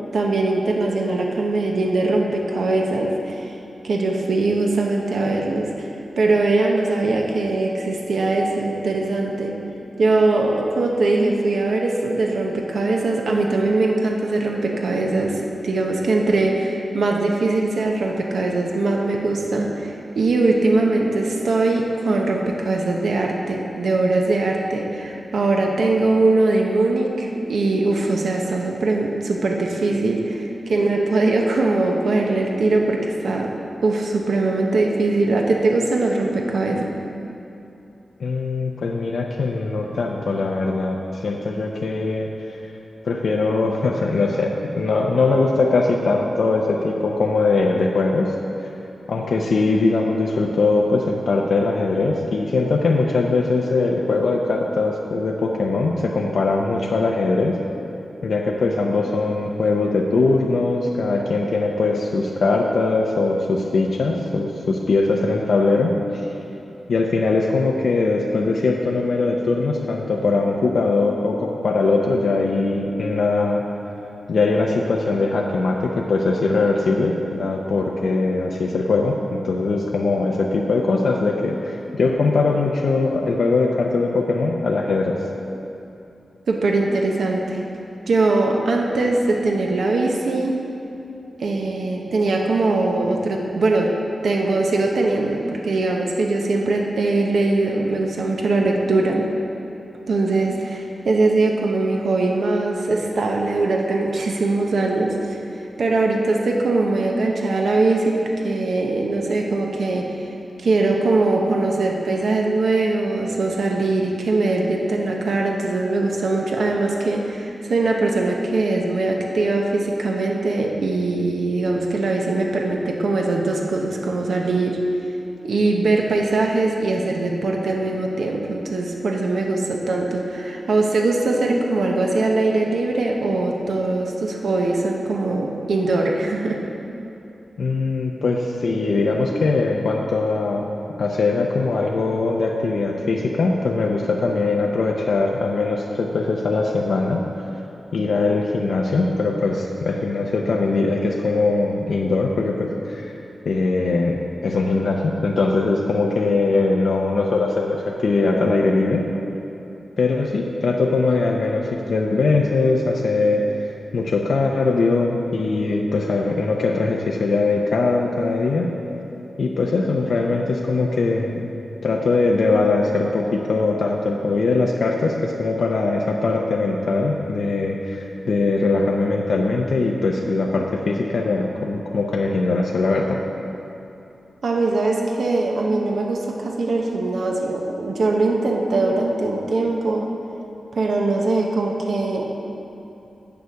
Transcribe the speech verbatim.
también internacional acá en Medellín de rompecabezas, que yo fui justamente a verlos. Pero ella no sabía que existía eso, interesante. Yo, como te dije, fui a ver estos de rompecabezas. A mí también me encanta hacer rompecabezas. Digamos que entre más difícil sea el rompecabezas, más me gusta. Y últimamente estoy con rompecabezas de arte, de obras de arte. Ahora tengo uno de Múnich y uff, o sea, está súper difícil, que no he podido como cogerle el tiro porque está uff, supremamente difícil. ¿A ti te gustan los rompecabezas? Mm, pues mira que no tanto, la verdad. Siento yo que prefiero, no sé, no, no me gusta casi tanto ese tipo como de, de juegos. Aunque sí, digamos, disfruto pues en parte del ajedrez y siento que muchas veces el juego de cartas pues, de Pokémon se compara mucho al ajedrez, ya que pues ambos son juegos de turnos, cada quien tiene pues sus cartas o sus fichas, sus, sus piezas en el tablero, y al final es como que después de cierto número de turnos, tanto para un jugador o como para el otro, ya hay una ya hay una situación de jaque mate que pues es irreversible, ¿verdad? Porque así es el juego. Entonces como ese tipo de cosas, de que yo comparo mucho el juego de cartas de Pokémon al ajedrez. Súper interesante. Yo antes de tener la bici eh, tenía como otro, bueno, tengo, sigo teniendo, porque digamos que yo siempre he leído, me gusta mucho la lectura. Entonces ese ha sido como mi hobby más estable durante muchísimos años. Pero ahorita estoy como muy enganchada a la bici porque, no sé, como que quiero como conocer paisajes nuevos o salir y que me dé el viento en la cara, entonces me gusta mucho. Además que soy una persona que es muy activa físicamente y digamos que la bici me permite como esas dos cosas, como salir y ver paisajes y hacer deporte al mismo tiempo. Entonces por eso me gusta tanto. ¿A vos te gusta hacer como algo así al aire libre o todos tus hobbies son como indoor? Mm, pues sí, digamos que en cuanto a hacer como algo de actividad física, pues me gusta también aprovechar al menos tres veces a la semana ir al gimnasio, pero pues el gimnasio también diría que es como indoor, porque pues eh, es un gimnasio, entonces es como que no, no suelo hacer mucha actividad al aire libre. Pero sí, trato como de al menos ir tres veces, hacer mucho cardio y pues uno que otro ejercicio ya dedicado cada día. Y pues eso, realmente es como que trato de, de balancear un poquito tanto el hobby de las cartas, que es como para esa parte mental, de, de relajarme mentalmente, y pues la parte física ya como, como con el gimnasio, la verdad. A mí, sabes que a mí no me gusta casi ir al gimnasio. Yo lo intenté durante un tiempo, pero no sé, como que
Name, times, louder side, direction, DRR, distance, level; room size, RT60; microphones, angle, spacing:
voice 1, 0.1-3.6 3.8-5.9 6.2-9.6 10.0-33.5 33.8-36.8 86.5-87.6 88.1-90.6 91.4-94.0 94.2-99.3 100.1-110.3 110.6-124.8 125.4-136.6 184.4-190.1 190.7-192.3, right 2 dB, 75° right, 0 dB, 0.8 m, -21 dB
voice 2, 38.2-42.6 43.0-48.3 49.1-57.6 58.2-66.2 66.9-73.6 74.3-85.2 137.6-140.7 141.0-147.2 147.9-153.1 153.5-159.0 160.0-168.7 169.4-171.5 171.8-183.2, left 3 dB, 70° left, 0 dB, 0.6 m, -21 dB
8.2 x 6.9 x 6.3 m, 2.8 s
wide cardioid pair, 165°, 0 cm